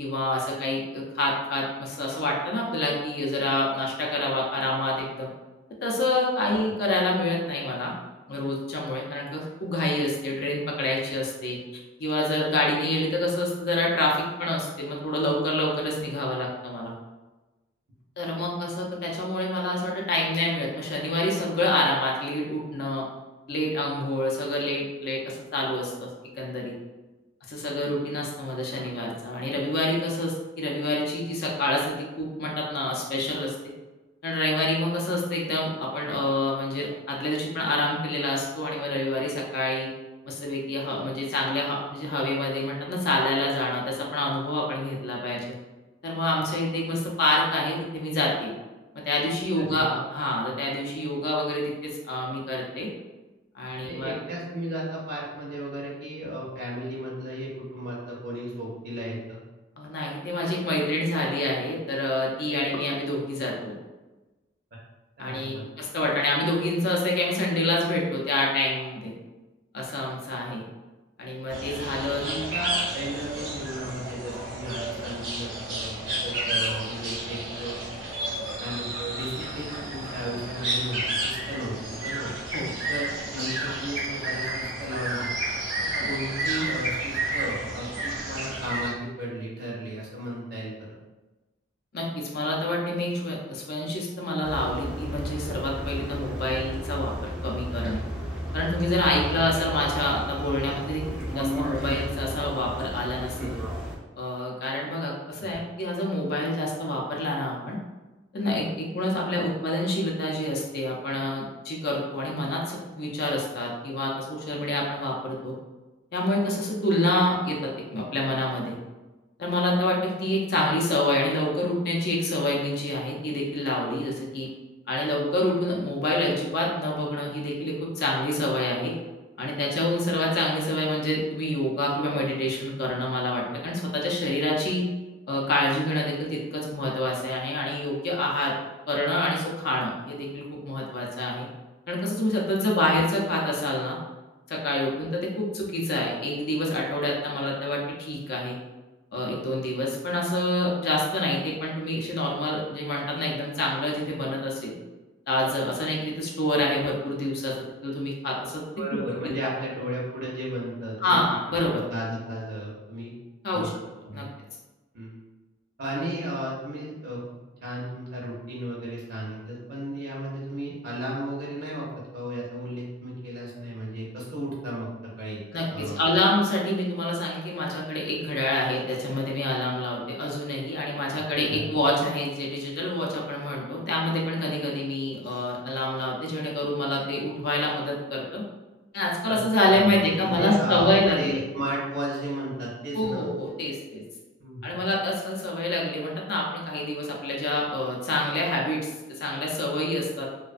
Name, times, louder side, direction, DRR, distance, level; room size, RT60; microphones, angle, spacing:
voice 1, 0.0-5.3 5.8-7.9 8.3-11.6 12.0-16.9 18.2-23.0 23.5-26.1 26.4-26.7 27.5-33.5 34.2-39.9 40.3-45.5 46.0-48.5 49.1-52.9 53.5-54.1 59.8-63.7 65.2-69.1 69.7-70.6 71.2-72.2 82.5-82.7 85.9-86.1 91.9-98.0 98.5-103.6 104.2-107.8 108.3-115.5 116.1-118.8 119.4-124.5 124.9-129.0 129.4-134.8 135.3-138.5 138.9-141.5 141.9-144.0 144.5-148.6 149.1-154.7 155.3-157.5 157.8-158.6 161.0-161.8 163.4-163.7 164.1-164.3 175.5-188.4 188.9-191.4 192.9-194.0 194.6-200.3, left 1 dB, 55° left, -1 dB, 0.4 m, -27 dB
voice 2, 49.6-50.0 53.7-59.4 64.7-64.8 65.2-65.6 72.2-77.8 78.6-82.4 82.9-85.3 85.8-91.0 99.2-99.5 105.4-105.5 142.6-142.7 158.8-161.2 161.7-163.1 163.5-163.7 164.0-164.3 164.9-165.2 165.8-167.2 167.6-174.9 175.2-175.4 175.7-176.1 181.5-181.7 189.3-189.4 189.7-193.3 194.4-194.8, right 1 dB, 55° right, -4 dB, 0.5 m, -34 dB
sound 1, 71.5-88.9, right 1 dB, 90° right, 0.7 m, -31 dB
sound 2, 94.4-104.0, equal, 5° right, 0.3 m, -33 dB
2.3 x 2.1 x 2.4 m, 1.1 s
head